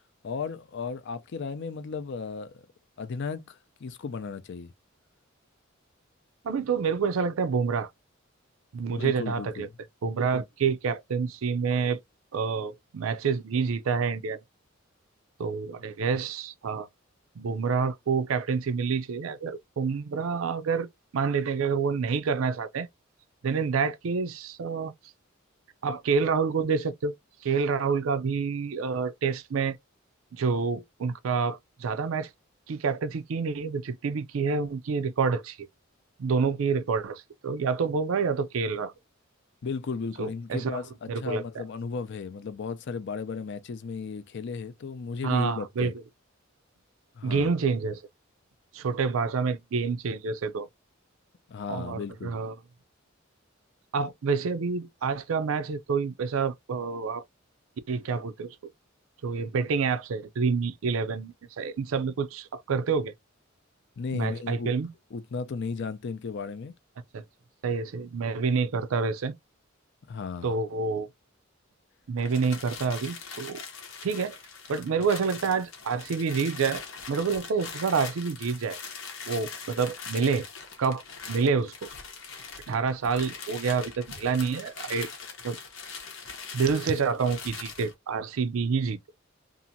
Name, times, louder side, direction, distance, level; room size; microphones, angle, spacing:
voice 1, 0.2-2.6 3.0-4.7 9.0-9.7 39.6-45.9 47.2-47.5 51.5-52.4 64.0-64.7 65.1-66.7 70.1-70.6, left 5 dB, 60° left, 0.4 m, -35 dB
voice 2, 6.4-7.9 8.7-9.7 10.0-12.0 12.3-14.4 15.4-16.9 17.4-20.9 21.1-22.9 23.4-24.9 25.8-27.1 27.4-29.8 30.3-32.3 32.7-35.7 36.2-38.9 40.2-40.8 41.1-41.6 45.2-45.9 47.2-48.0 48.7-50.7 51.7-52.5 53.9-57.2 57.9-58.6 59.2-63.1 64.1-64.9 67.1-67.2 67.6-69.3 70.4-71.1 72.1-73.6 74.0-74.4 74.7-76.8 77.1-78.8 79.3-80.5 80.8-81.0 81.3-81.7 82.7-85.1 85.4-85.6 86.5-89.0, right 5 dB, 85° right, 0.4 m, -28 dB
sound 1, 72.2-87.9, left 5 dB, 85° left, 0.9 m, -42 dB
2.8 x 2.5 x 2.6 m
head